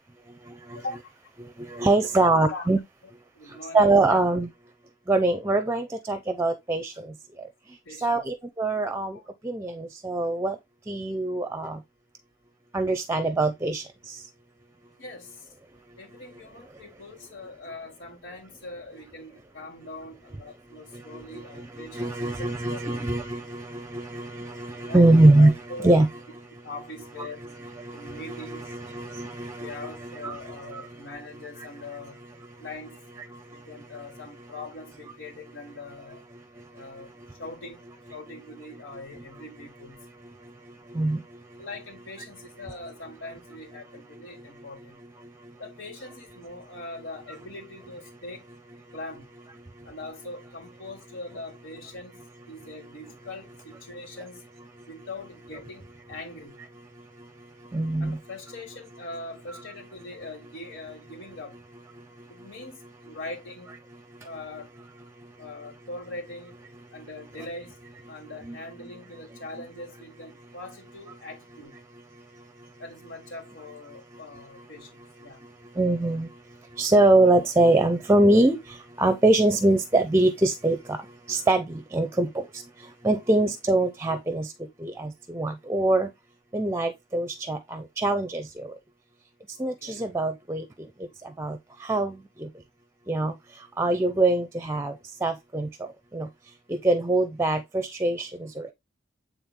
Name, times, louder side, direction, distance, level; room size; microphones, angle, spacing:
voice 1, 0.7-1.1 2.2-2.7 3.3-4.2 7.8-8.2 9.1-9.2 15.0-15.5 16.0-23.0 24.8-26.0 26.6-27.5 27.9-28.8 29.6-32.2 32.6-33.0 33.5-36.2 36.7-40.1 41.6-45.0 45.6-48.4 48.9-49.3 49.8-52.2 52.5-54.4 54.9-56.6 58.0-61.6 62.3-63.7 64.2-64.7 65.4-66.5 66.9-67.8 68.1-71.8 72.8-75.4 89.6-90.1, left 2 dB, 80° left, 2.8 m, -42 dB
voice 2, 1.7-2.8 3.7-4.5 5.1-6.9 8.0-9.2 9.4-10.6 10.9-11.8 12.7-13.8 21.9-25.5 25.8-26.1 28.3-29.9 30.2-30.4 40.9-41.2 57.7-58.2 68.5-68.6 75.8-76.3 76.8-78.6 79.0-81.0 81.3-82.3 83.0-84.5 84.8-86.1 86.5-88.4 89.6-90.6 91.4-91.6 91.9-92.1 93.1-93.3 93.8-94.9 95.2-95.7 96.1-96.3 96.8-98.3 98.6-98.7, right 2 dB, 15° right, 0.6 m, -23 dB
8.8 x 3.6 x 3.7 m
head